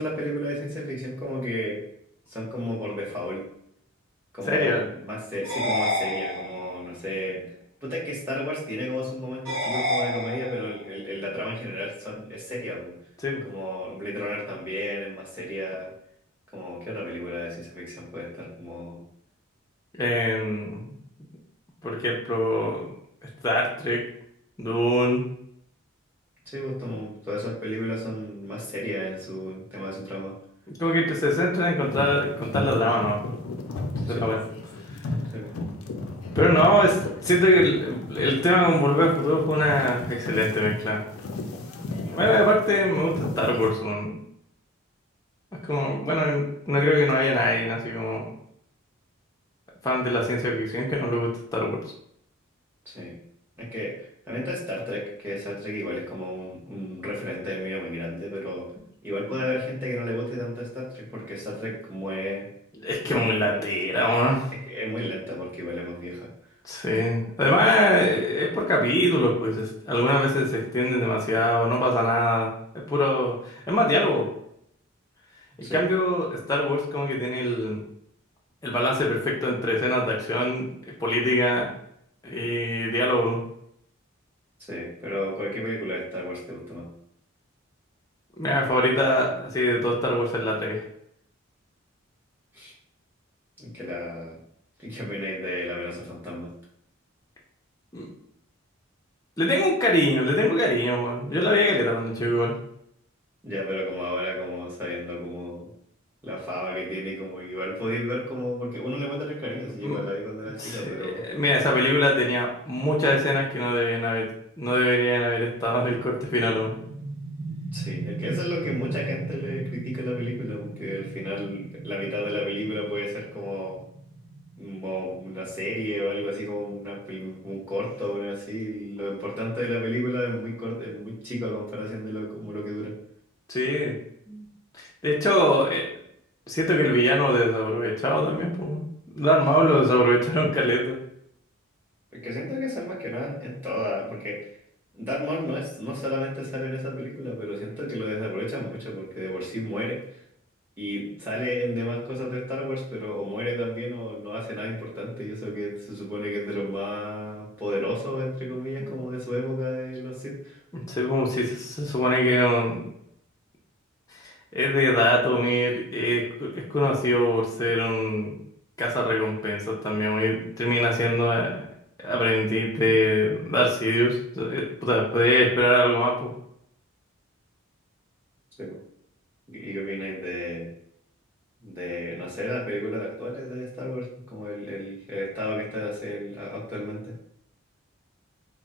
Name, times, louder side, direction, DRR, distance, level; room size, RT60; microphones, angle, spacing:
voice 1, 0.0-1.8 2.3-3.4 4.3-7.5 7.8-13.0 13.4-15.9 16.5-19.0 26.5-30.3 34.1-34.3 35.3-35.5 52.8-53.1 53.6-58.7 59.0-62.5 63.0-63.6 64.7-66.3 75.6-75.8 84.7-86.9 92.5-92.7 93.6-94.4 94.8-96.5 103.4-105.7 106.2-111.2 117.7-123.8 124.6-132.9 142.1-144.5 144.9-150.2 150.8-160.6 178.6-178.8 179.5-180.7 181.6-187.1, left 1 dB, 10° right, -6 dB, 0.8 m, -32 dB
voice 2, 4.5-4.9 13.2-13.4 20.0-20.9 21.8-22.8 23.4-24.0 24.6-25.2 30.8-33.2 34.1-34.4 36.3-41.0 42.0-44.1 45.7-48.2 49.8-51.8 62.8-64.5 66.6-72.5 72.9-74.3 75.7-77.8 78.6-80.7 81.0-81.7 82.2-83.4 88.4-90.8 97.9-98.1 99.4-102.5 109.8-110.0 110.6-110.8 111.2-114.3 114.6-116.8 133.5-133.9 134.3-134.5 134.8-135.9 136.5-138.9 139.2-141.0 158.9-159.0 160.7-162.8 164.2-168.4 168.8-171.7 172.0-176.3, left 1 dB, 15° left, -3 dB, 0.4 m, -23 dB
sound 1, 5.4-6.9 9.4-10.9, left 1 dB, 70° right, 1.0 m, -28 dB
sound 2, 31.8-43.7, left 2 dB, 90° left, 0.4 m, -34 dB
sound 3, 115.9-127.4, right 3 dB, 40° right, 0.6 m, -38 dB
2.2 x 2.1 x 3.7 m, 0.71 s
head